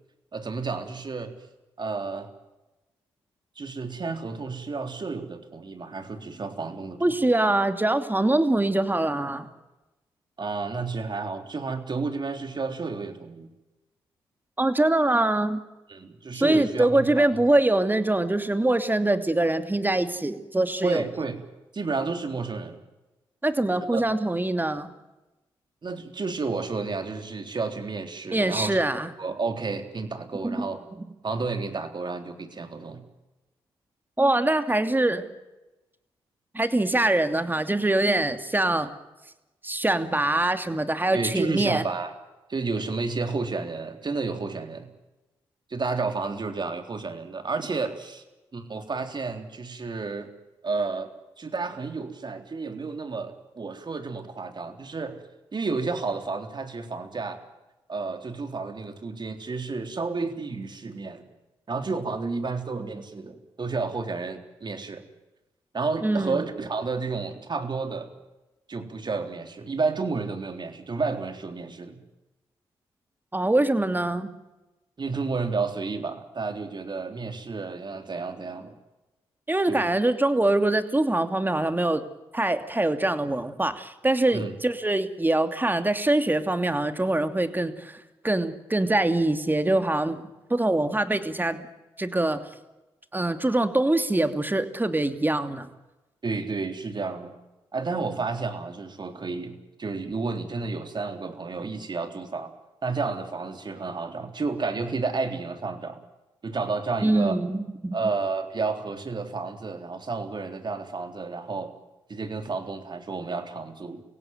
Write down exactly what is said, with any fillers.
呃，怎么讲呢？就是呃，就是签合同是要舍友的同意吗？还是说只需要房东的不同意？需要啊，只要房东同意就好了。啊、那其实还好，就好像德国这边是需要舍友也同意。哦，真的吗？嗯，就舍友所以德国需要跟这边不会房东同意。有那种就是陌生的几个人拼在一起做室友吗？会会，基本上都是陌生人。那怎么互相同意呢？那就就是我说的那样，就是需要去面试，面然后是试啊。说 OK 给你打勾，然后房东也给你打勾，然后你就可以签合同。哇，那还是还挺吓人的哈，就是有点像选拔什么的，还有对，就是选群面。拔，就有什么一些候选人，真的有候选人，就大家找房子就是这样，有候选人的。而且，嗯，我发现就是呃，就大家很友善，其实也没有那么我说的这么夸张，就是因为有一些好的房子，它其实房价，呃，就租房的那个租金其实是稍微低于市面的。然后这种房子一般是都有面试的，都需要候选人面试。然后和正嗯。常的这种差不多的就不需要有面试，一般中国人都没有面试，就是外国人是有面试的，哦，为什么呢？因为中国人比较随意吧，大家就觉得面试嗯怎样怎样的，因为就感觉就中国如果在租房方面好像没有太太有这样的文化，但是就嗯是也要看在升学方面，好像中国人会更更更在意一些，就好像不同文化背景下，这个嗯、呃注重东西也不是特别一样的。对对是这样的。哎，但是我发现好像就是说可以，就是如果你真的有三五个朋友一起要租房，那这样的房子其实很好找，就感觉可以在爱彼迎上找，就找到这样一个嗯。呃比较合适的房子，然后三五个人的这样的房子，然后直接跟房东谈说我们要长租。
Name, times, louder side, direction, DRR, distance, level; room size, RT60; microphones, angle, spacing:
voice 1, 0.3-1.4 1.8-2.3 3.6-7.2 10.4-13.5 15.9-17.3 20.8-21.4 21.7-22.8 23.7-24.0 25.8-28.8 29.2-30.8 31.2-33.0 41.1-42.1 42.5-44.9 45.7-48.2 48.5-50.3 50.6-51.1 51.4-55.2 55.5-57.4 57.9-61.3 61.7-65.0 65.7-68.1 68.7-72.0 75.0-78.7 79.7-79.9 84.3-84.6 96.2-97.4 97.7-102.5 102.8-106.0 106.4-107.4 107.9-111.7 112.1-114.0, right 4 dB, 45° right, 6 dB, 3.7 m, -31 dB
voice 2, 7.0-9.5 14.6-15.6 16.3-21.0 23.4-24.9 28.3-29.1 30.4-30.6 34.2-35.3 36.5-38.9 39.6-41.8 66.0-66.4 73.3-74.3 79.5-82.0 82.3-90.2 90.5-91.6 92.0-92.4 93.1-95.7 107.0-108.0, right 2 dB, 20° right, 8 dB, 2.8 m, -24 dB
24.5 x 16.5 x 9.5 m, 1.0 s
supercardioid pair, 45°, 10 cm